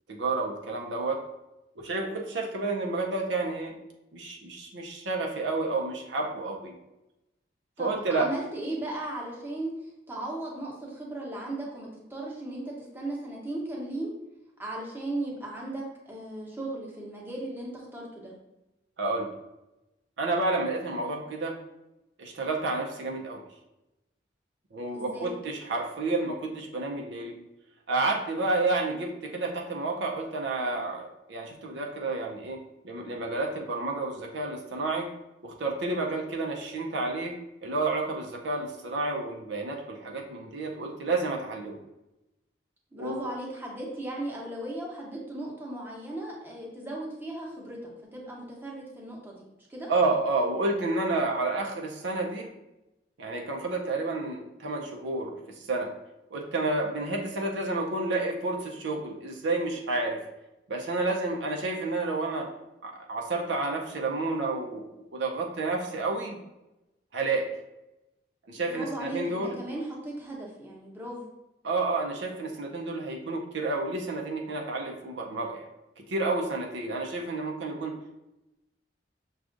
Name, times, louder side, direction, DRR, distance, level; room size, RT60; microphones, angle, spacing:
voice 1, 0.1-1.2 1.8-3.7 4.1-6.7 7.8-8.3 19.0-19.3 20.2-21.6 22.2-23.4 24.7-27.3 27.9-32.6 32.8-35.1 35.4-37.3 37.6-41.8 43.0-43.3 49.9-52.5 53.2-55.9 56.3-60.2 60.7-62.5 62.8-66.4 67.1-67.5 68.5-69.6 71.6-75.7 76.1-78.0, right 3 dB, 75° right, 1 dB, 0.6 m, -30 dB
voice 2, 7.8-14.1 14.6-18.3 24.9-25.3 42.9-47.8 48.1-49.9 68.7-71.2, right 1 dB, 10° right, -4 dB, 0.8 m, -37 dB
6.0 x 2.3 x 2.5 m, 0.95 s
head